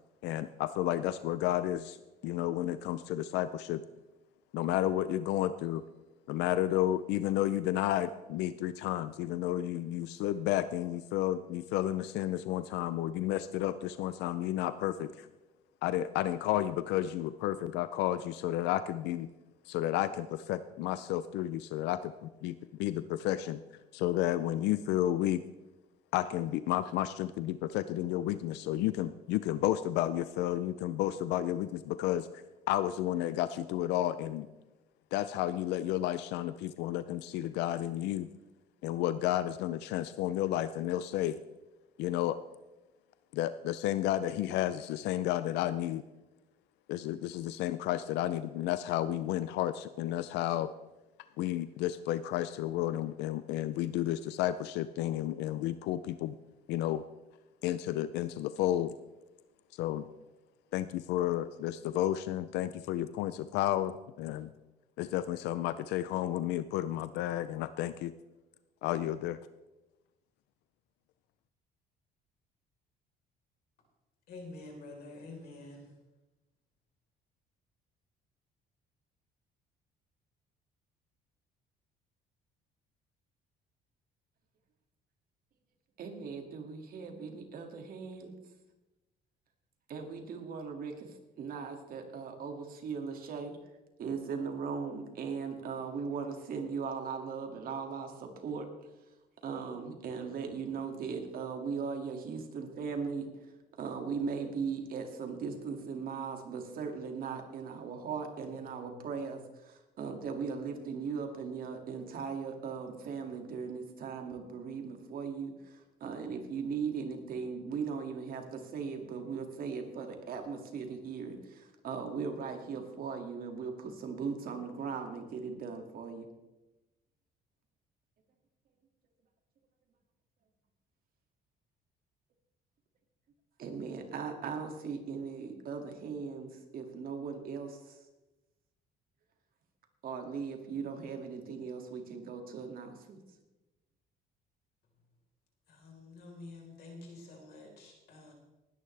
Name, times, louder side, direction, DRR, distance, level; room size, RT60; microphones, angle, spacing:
voice 1, 0.2-2.0 2.2-3.8 4.5-5.8 6.3-15.3 15.8-19.3 19.7-23.6 23.9-25.4 26.1-32.3 32.7-34.5 35.1-38.3 38.8-41.4 42.0-42.4 43.3-46.0 46.9-50.7 51.4-56.3 56.7-57.0 57.6-58.9 59.7-60.0 60.7-64.5 65.0-68.1 68.8-69.4, left 13 dB, 90° left, 13 dB, 0.5 m, -32 dB
voice 2, 74.3-75.9 145.7-148.3, left 2 dB, 65° left, 1 dB, 4.0 m, -48 dB
voice 3, 86.0-88.3 89.9-91.1 91.4-93.5 94.0-98.7 99.4-103.3 103.8-126.3 133.6-138.0 140.0-143.2, right 5 dB, 60° right, 4 dB, 2.2 m, -38 dB
19.5 x 10.0 x 3.3 m, 1.0 s
cardioid pair, 110°, 17 cm